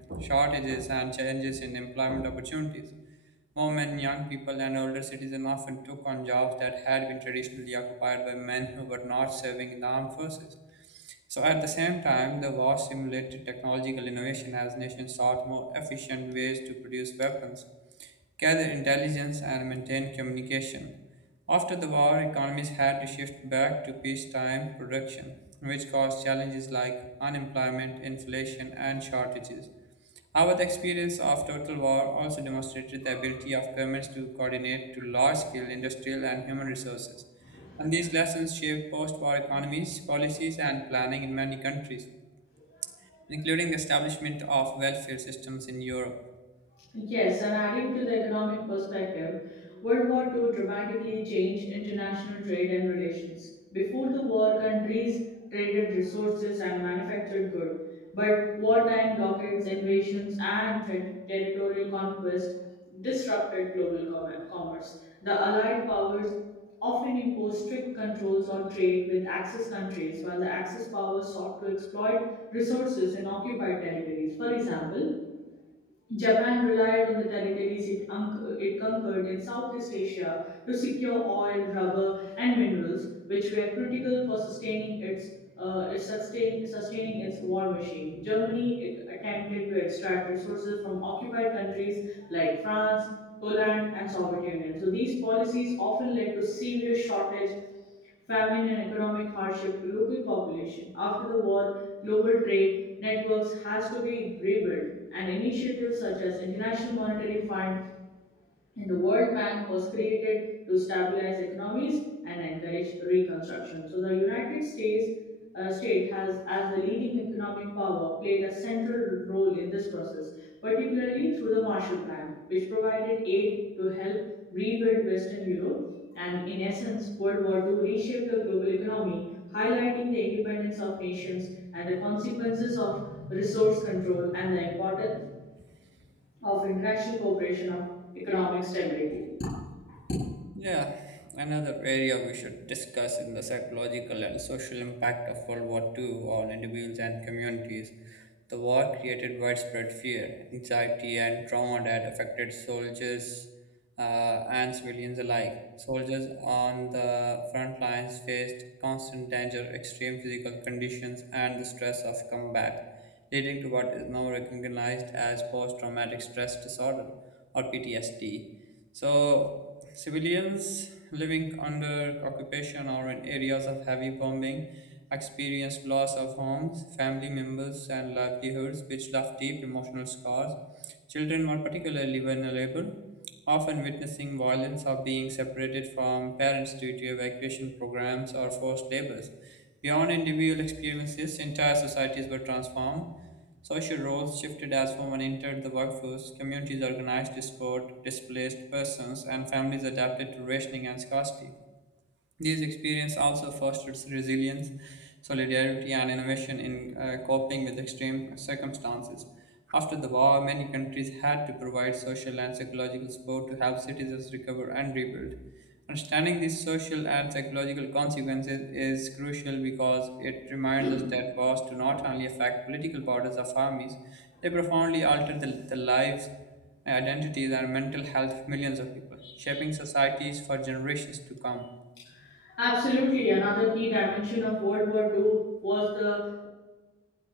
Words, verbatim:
shortages and challenges in employment opportunities. Women, young people, and older citizens often took on jobs that had been traditionally occupied by men who were not serving in the armed forces. So, at the same time, the war stimulated technological innovation as nations sought more efficient ways to produce weapons, gather intelligence, and maintain communication. After the war, economies had to shift back to peacetime production, which caused challenges like unemployment, inflation, and shortages. However, the experience of total war also demonstrated the ability of governments to coordinate to large scale industrial and human resources. And these lessons shaped post war economies, policies, and planning in many countries, including the establishment of welfare systems in Europe. Yes, and adding to the economic perspective, World War two dramatically changed international trade and relations. Before the war, countries traded resources and manufactured goods, but wartime blockades, invasions, and ter- territorial conquest disrupted global com- commerce. The Allied powers often imposed strict controls on trade with Axis countries, while the Axis powers sought to exploit resources in occupied territories. For example, Japan relied on the territories it, unk- it conquered in Southeast Asia to secure oil, rubber, and minerals, which were critical for sustaining its uh, its sustain, sustaining its war machine. Germany it attempted to extract resources from occupied countries like France, Poland, and Soviet Union. So these policies often led to severe shortage, famine, and economic hardship to local population. After the war, global trade networks has to be rebuilt, and initiatives such as International Monetary Fund and the World Bank was created to stabilize economies and encourage reconstruction. So the United States uh, state has, as the leading economic power, played a central role in this process, particularly through the Marshall Plan, which provided aid to help rebuild Western Europe. And in essence, World War two reshaped the global economy, highlighting the independence of nations and the consequences of resource control and the importance of international cooperation of economic stability. Yeah, another area we should discuss is the psychological and social impact of World War two on individuals and communities. The war created widespread fear, anxiety, and trauma that affected soldiers uh, and civilians alike. Soldiers on the front lines faced constant danger, extreme physical conditions, and the stress of combat, leading to what is now recognized as post traumatic stress disorder or P T S D. So, civilians living under occupation or in areas of heavy bombing experienced loss of homes, family members, and livelihoods, which left deep emotional scars. Children were particularly vulnerable, often witnessing violence or being separated from parents due to evacuation programs or forced labors. Beyond individual experiences, entire societies were transformed. Social roles shifted as women entered the workforce, communities organized to support displaced persons, and families adapted to rationing and scarcity. These experiences also fostered resilience, solidarity, and innovation in uh, coping with extreme circumstances. After the war, many countries had to provide social and psychological support to help citizens recover and rebuild. Understanding these social and psychological consequences is crucial because it reminds us that wars do not only affect political borders of armies, they profoundly alter the, the lives, identities, and mental health of millions of people, shaping societies for generations to come. Absolutely. Another key dimension of World War two was the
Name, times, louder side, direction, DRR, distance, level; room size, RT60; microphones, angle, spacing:
voice 1, 0.1-2.8 3.6-10.5 11.1-17.6 18.0-18.1 18.4-20.9 21.5-29.7 30.3-37.2 37.8-42.0 43.3-46.1 140.5-153.4 154.0-155.5 155.9-158.5 158.8-162.7 163.3-167.1 167.5-168.4 169.0-169.5 170.0-174.6 175.1-176.7 177.0-180.5 181.1-183.0 183.5-189.6 189.8-193.0 193.7-201.5 202.4-209.2 209.7-215.3 215.9-226.3 226.8-231.6, right 3 dB, 70° right, 6 dB, 1.7 m, -30 dB
voice 2, 37.5-37.8 42.8-42.9 43.3-43.4 46.9-55.2 55.5-57.7 58.1-62.4 62.9-64.9 65.2-66.3 66.8-72.2 72.5-75.1 76.1-83.0 83.3-85.3 85.6-93.0 93.4-97.5 98.3-101.7 102.0-102.7 103.0-104.8 105.1-107.8 108.8-110.4 110.7-112.0 112.2-115.0 115.5-120.3 120.6-124.2 124.5-125.8 126.1-129.2 129.5-135.3 136.4-137.8 138.1-139.5 139.9-140.3 220.8-221.0 229.2-229.6 232.1-236.5, left 1 dB, 60° left, -8 dB, 7.1 m, -29 dB
28.0 x 10.5 x 4.5 m, 1.2 s
head